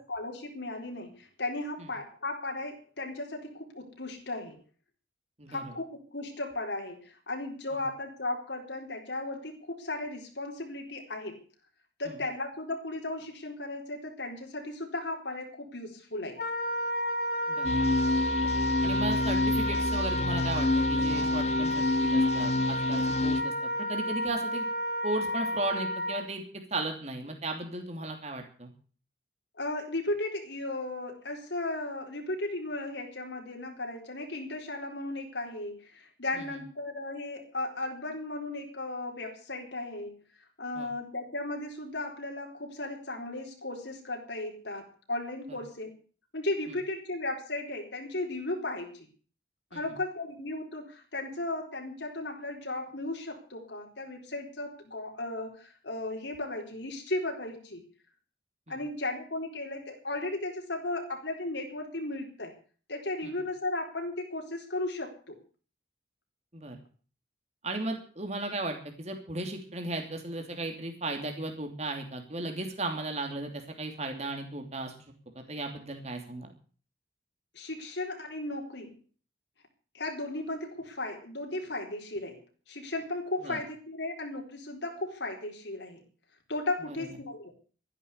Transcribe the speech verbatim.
Scholarship मिळाली नाही. त्यांनी हा पा हं. हा पर्याय त्यांच्यासाठी खूप उत्कृष्ट आहे. हा बरोबर. खूप उत्कृष्ट पर्याय आहे आणि जो हं, हं. आता जॉब करतोय आणि त्याच्यावरती खूप साऱ्या रिस्पॉन्सिबिलिटी आहेत. तर हं. त्याला सुद्धा पुढे जाऊन शिक्षण करायचंय, तर त्यांच्यासाठी सुद्धा हा पर्याय खूप युजफुल आहे. बरोबर. आणि मग सर्टिफिकेट्सचं वगैरे तुम्हाला काय वाटतं, की जे शॉर्ट टर्म सर्टिफिकेट असतात, आजकालचे कोर्स असतात. पण कधी-कधी काय असतं ते कोर्स पण फ्रॉड निघतात किंवा ते इतके चालत नाही. मग त्याबद्दल तुम्हाला काय वाटतं? अ, रिप्युटेड अ, असं रिप्युटेड युनि ह्याच्यामध्ये ना करायचं नाही, एक इंटरशाला म्हणून एक आहे. हं, हं. त्यानंतर अ, हे अ, अर्बन म्हणून एक अ, वेबसाईट आहे. अ, हो. त्याच्यामध्ये सुद्धा आपल्याला खूप सारे चांगले कोर्सेस करता येतात, ऑनलाईन बरोबर. कोर्सेस. म्हणजे हं, रिप्युटेड जे वेबसाईट आहे, त्यांचे रिव्ह्यू पाहायचे. हं, हं. खरोखर त्या रिव्ह्यूतून त्यांचं त्यांच्यातून आपल्याला जॉब मिळू शकतो का? त्या वेबसाईटचं गॉ अ, अ, हे बघायची, हिस्ट्री बघायची. हं. आणि ज्याने कोणी केलंय ते ऑलरेडी त्याचं सगळं आपल्याकडे नेटवरती मिळतंय. त्याच्या हं, हं. रिव्ह्यूनुसार आपण ते कोर्सेस करू शकतो. बरं. आणि मग तुम्हाला काय वाटतं, की जर पुढे शिक्षण घ्यायचं असेल, तर त्याचा काहीतरी फायदा किंवा तोटा आहे का? किंवा लगेच कामाला लागलं, तर त्याचा काही फायदा आणि तोटा असू शकतो का? तर याबद्दल काय सांगाल? शिक्षण आणि नोकरी ह्या दोन्हीमध्ये खूप फाय दोन्ही फायदेशीर आहेत. शिक्षण पण खूप बरं. फायदेशीर आहे आणि नोकरीसुद्धा खूप फायदेशीर आहे. तोटा कुठेच बरोबर. नाहीये.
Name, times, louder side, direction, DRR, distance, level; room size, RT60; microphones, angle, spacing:
voice 1, 0.0-4.6 5.5-5.9 6.1-11.4 12.0-16.4 29.5-40.2 40.6-45.9 46.3-49.1 49.7-57.8 58.7-62.5 62.9-65.4 77.5-79.0 79.9-82.4 82.7-86.0 86.5-87.5, left 2 dB, 70° left, 1 dB, 4.2 m, -35 dB
voice 2, 5.4-5.7 7.7-7.8 12.1-12.2 17.5-17.8 18.8-24.7 25.0-28.7 36.3-36.6 40.7-40.9 49.7-49.9 58.7-58.8 63.2-63.3 66.5-66.8 67.6-74.9 75.3-76.5 83.4-83.6 86.9-87.0, right 2 dB, 35° right, 4 dB, 3.0 m, -36 dB
Wind instrument woodwind instrument, 16.4-26.2, equal, 55° left, 3.8 m, -31 dB
sound 1, 17.6-23.4, left 2 dB, 35° left, 1.6 m, -28 dB
13.5 x 11.0 x 8.2 m, 0.41 s
head